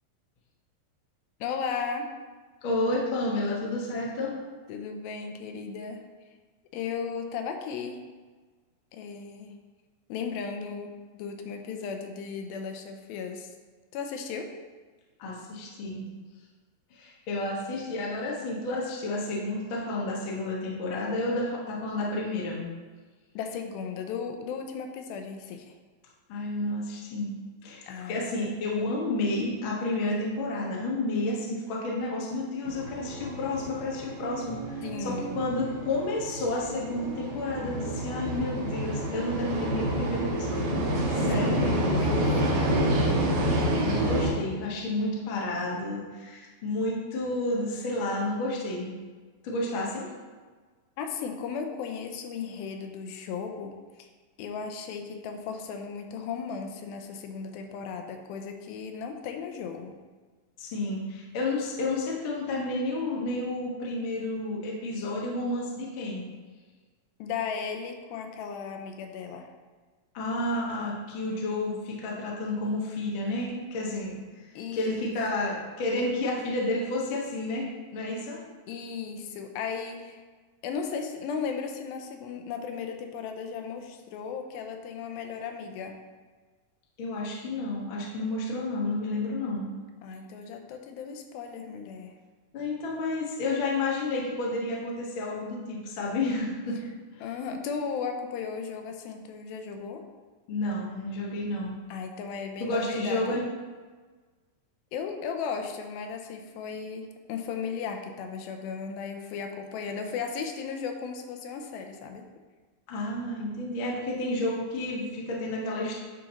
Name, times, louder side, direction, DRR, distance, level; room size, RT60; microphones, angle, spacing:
voice 1, 1.4-2.1 4.7-6.0 6.7-8.0 8.9-9.6 10.1-13.5 13.9-14.5 23.4-25.7 27.9-28.5 34.8-35.3 41.9-42.7 51.0-54.1 54.4-59.9 67.2-69.5 74.6-75.1 78.7-80.2 80.6-86.0 90.0-92.2 97.2-100.0 101.9-103.3 104.9-112.2, left 6 dB, 85° left, 5 dB, 2.4 m, -36 dB
voice 2, 2.6-4.4 15.2-16.1 16.9-22.6 26.3-27.3 27.6-40.8 41.1-42.0 43.7-48.9 49.4-50.1 60.6-66.3 70.1-78.4 87.0-89.6 92.5-96.8 97.1-97.3 100.5-101.7 102.6-103.5 112.9-116.0, left 2 dB, 70° left, -4 dB, 1.2 m, -31 dB
sound 1, 32.7-44.3, right 1 dB, 75° right, 2.7 m, -28 dB
11.0 x 3.9 x 3.0 m, 1.4 s
omnidirectional pair, 4.2 m